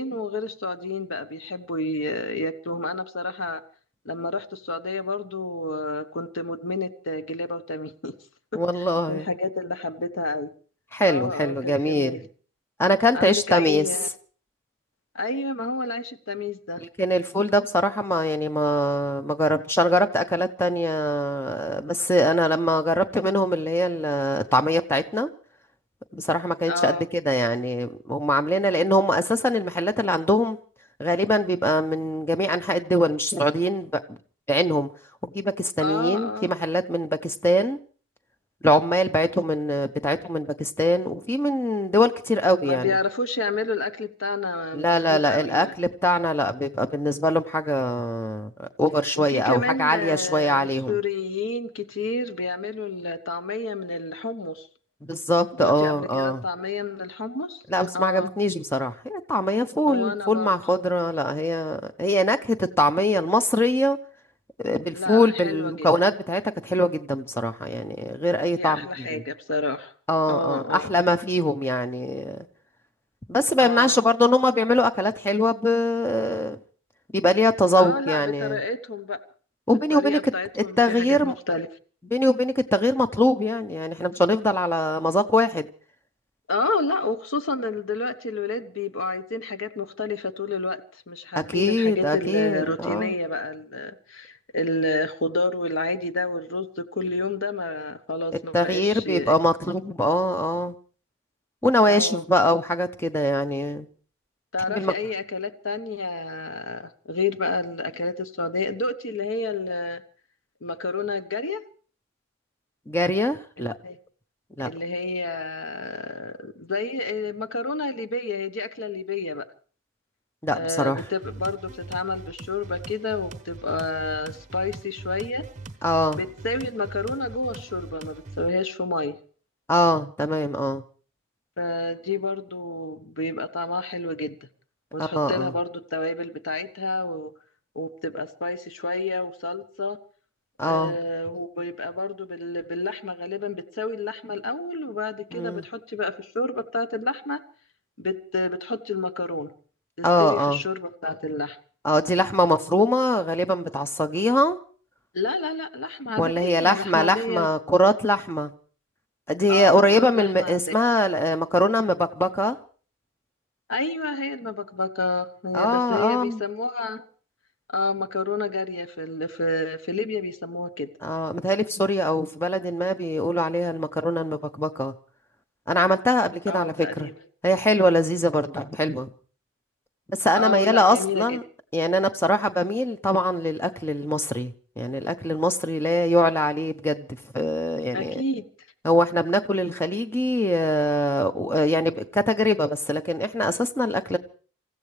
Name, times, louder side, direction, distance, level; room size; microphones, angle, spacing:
voice 1, 0.0-3.6 4.0-8.1 9.1-10.5 11.1-12.2 13.1-14.1 15.1-16.8 26.7-27.0 35.8-36.5 42.6-45.7 49.2-54.7 55.6-57.6 57.9-58.3 59.8-60.5 64.9-65.9 68.5-69.9 70.3-70.9 73.6-74.0 77.8-79.2 79.9-81.7 86.5-90.8 91.1-99.4 101.9-102.2 104.5-110.0 110.6-111.6 113.6-114.0 114.6-119.5 120.5-125.4 126.1-129.2 131.6-134.3 134.9-137.3 137.7-140.0 140.6-147.4 148.0-149.5 150.0-151.6 155.1-157.5 159.5-160.7 163.7-167.0 167.7-170.9 176.5-177.1 180.4-181.4 187.9-188.4, left 3 dB, 80° left, 1.1 m, -28 dB
voice 2, 8.5-9.3 10.9-12.2 12.8-13.9 17.0-25.3 26.1-26.9 27.2-30.6 31.0-34.2 34.5-34.9 35.2-37.8 38.6-42.9 44.7-51.0 55.0-56.4 57.7-64.0 64.6-69.2 70.1-72.4 73.3-76.6 77.1-78.6 79.7-81.3 82.1-85.7 91.4-93.1 98.5-100.7 101.6-103.9 104.7-104.9 112.9-113.7 114.6-114.7 120.4-121.0 125.8-126.2 129.7-130.8 135.0-135.5 140.6-140.9 145.3-145.6 150.0-150.6 151.8-154.6 156.2-158.5 159.3-162.6 165.5-166.4 171.0-174.9 175.7-177.1 177.4-179.1 180.1-181.4 181.7-184.5 184.8-187.1 187.3-188.2 188.8-194.2, left 1 dB, 10° left, 0.8 m, -23 dB
sound 1, 121.0-128.5, right 2 dB, 35° right, 0.9 m, -41 dB
26.5 x 15.0 x 3.3 m
head